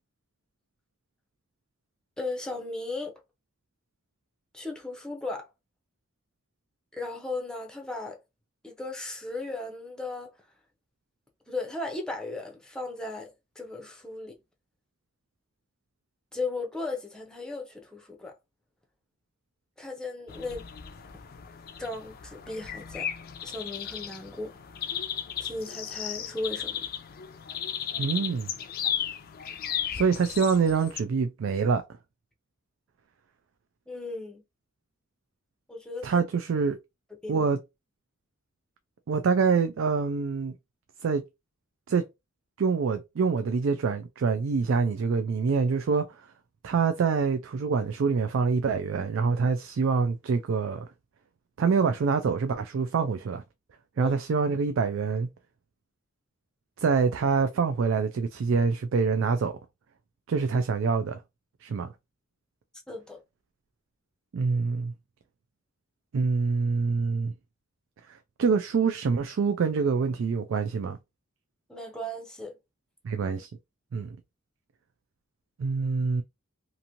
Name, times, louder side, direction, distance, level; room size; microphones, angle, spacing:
voice 1, 2.2-3.1 4.5-5.5 6.9-8.2 8.6-10.3 11.5-14.3 16.3-18.3 19.8-20.6 21.8-23.1 23.4-24.6 25.4-26.9 33.9-34.4 35.7-36.2 37.2-37.5 54.0-54.2 62.9-63.2 71.7-72.5, left 2 dB, 5° left, 0.6 m, -36 dB
sound 1, 20.3-31.0, left 9 dB, 45° left, 0.4 m, -35 dB
voice 2, 28.0-28.5 29.9-31.8 36.0-36.8 37.3-37.6 39.1-40.5 41.0-41.2 41.9-42.1 42.6-46.1 46.6-50.9 51.6-53.4 54.0-55.3 56.8-59.5 60.3-61.2 61.6-61.9 64.3-64.9 66.1-67.3 68.4-71.0 73.0-73.5 73.9-74.2 75.6-76.2, right 5 dB, 65° right, 0.4 m, -25 dB
2.9 x 2.6 x 2.5 m
head